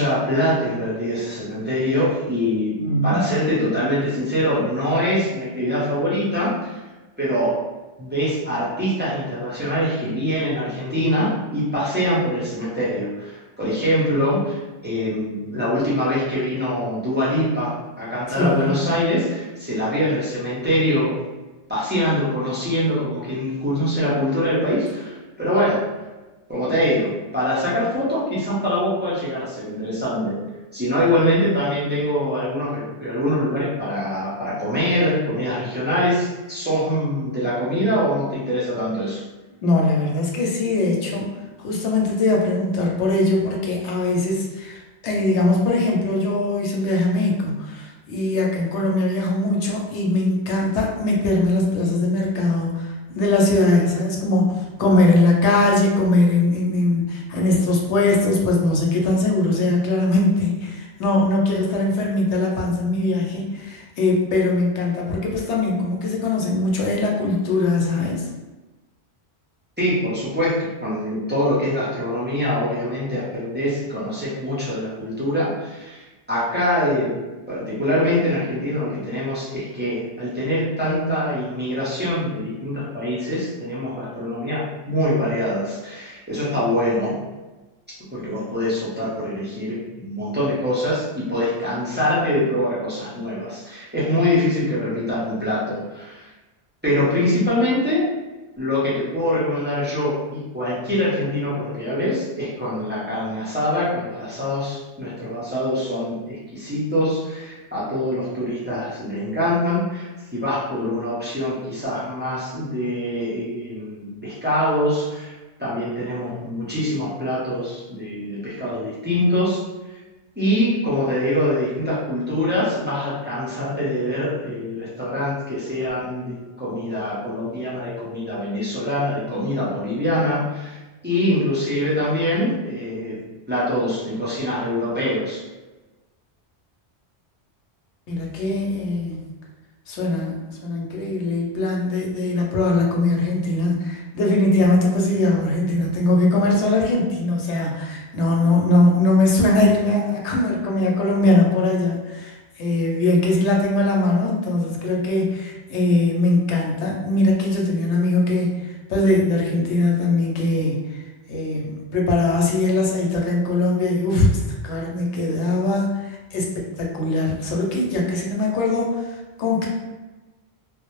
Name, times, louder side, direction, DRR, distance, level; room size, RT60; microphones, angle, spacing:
voice 1, 0.0-2.7 3.0-6.9 7.2-7.6 8.0-21.2 21.7-25.8 26.5-30.4 30.7-39.2 69.8-77.2 77.5-87.2 88.1-96.3 96.8-98.1 98.6-119.6 119.9-120.0 120.4-133.2 133.5-135.4, left 1 dB, 15° right, -9 dB, 0.4 m, -24 dB
voice 2, 2.8-3.3 18.4-18.7 39.6-41.3 41.6-68.3 138.1-139.2 139.9-140.4 140.6-161.0 161.3-169.7, left 2 dB, 80° left, -2 dB, 0.9 m, -21 dB
2.0 x 2.0 x 2.9 m, 1.2 s
omnidirectional pair, 1.2 m